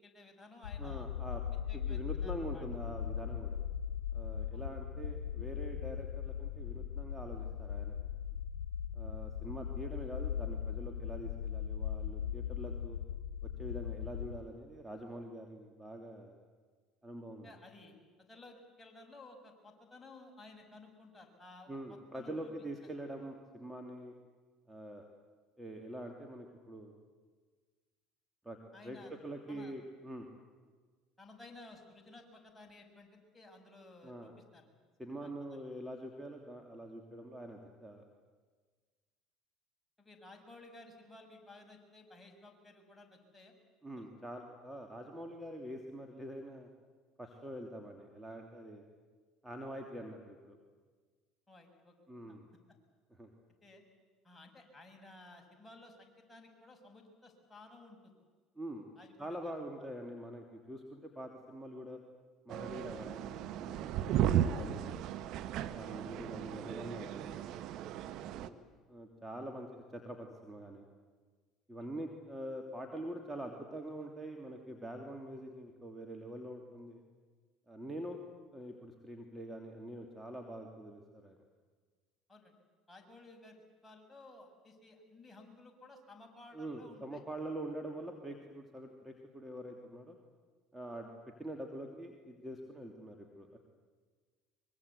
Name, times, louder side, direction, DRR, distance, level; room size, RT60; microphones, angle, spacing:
voice 1, 0.0-1.1 1.7-2.6 4.5-4.6 17.4-21.8 22.1-22.5 28.7-29.1 29.5-29.7 31.2-34.7 35.2-35.6 40.0-43.5 44.0-44.1 51.5-51.9 52.3-52.4 53.6-53.8 54.2-58.1 59.0-59.5 68.2-68.3 71.8-71.9 82.3-82.5 82.9-87.2, left 2 dB, 10° left, 2 dB, 6.0 m, -56 dB
sound 1, 0.6-14.4, left 8 dB, 80° left, 1.0 m, -39 dB
voice 2, 0.8-1.4 1.7-3.6 4.1-8.0 8.9-13.0 13.4-16.4 17.0-17.5 21.7-24.1 24.7-25.1 25.6-27.0 28.4-28.6 28.8-30.3 34.0-34.3 35.0-38.0 43.8-46.7 47.2-48.8 49.4-50.6 52.1-52.5 53.1-53.3 58.5-58.9 59.2-62.0 62.4-65.1 65.6-67.4 68.3-68.6 68.9-70.8 71.7-77.0 77.7-78.2 78.5-81.4 86.5-90.2 90.7-91.1 91.4-93.6, right 1 dB, 10° right, 2 dB, 3.0 m, -45 dB
sound 2, 62.5-68.5, right 10 dB, 60° right, 1.2 m, -35 dB
24.0 x 22.5 x 8.4 m, 1.5 s
hypercardioid pair, 65°, 0 cm